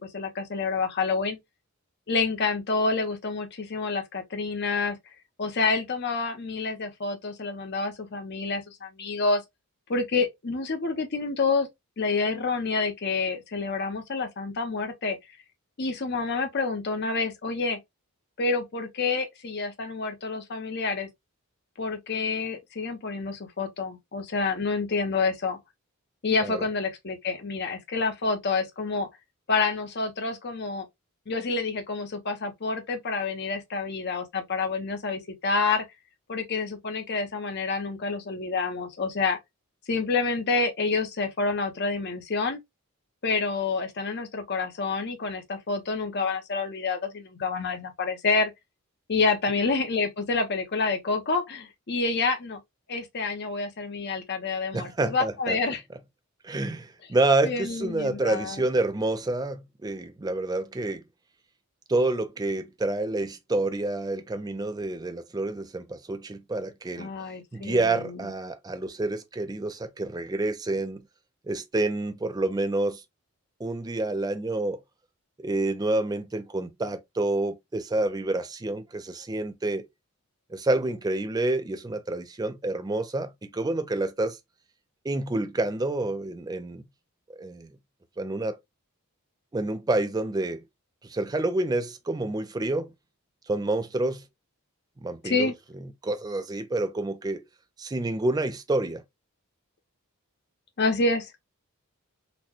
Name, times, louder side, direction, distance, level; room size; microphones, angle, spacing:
voice 1, 0.0-1.4 2.1-5.0 5.4-9.4 9.9-11.7 12.0-15.2 15.8-17.8 18.4-21.1 21.8-25.6 26.2-29.1 29.5-30.9 31.3-35.9 36.3-39.4 39.9-42.6 43.2-48.5 49.1-52.6 52.9-55.8 57.4-58.6 67.0-68.0 95.2-95.5 100.8-101.3, left 4 dB, 50° left, 0.7 m, -28 dB
voice 2, 54.7-55.6 56.4-61.0 61.9-67.1 67.5-71.0 71.5-73.0 73.6-74.8 75.4-79.9 80.5-84.4 85.0-86.8 87.3-87.7 88.2-88.6 89.5-90.6 91.0-92.9 93.5-94.2 95.0-95.5 96.0-97.5 97.8-99.0, right 2 dB, 15° right, 0.4 m, -28 dB
4.0 x 2.1 x 2.9 m
head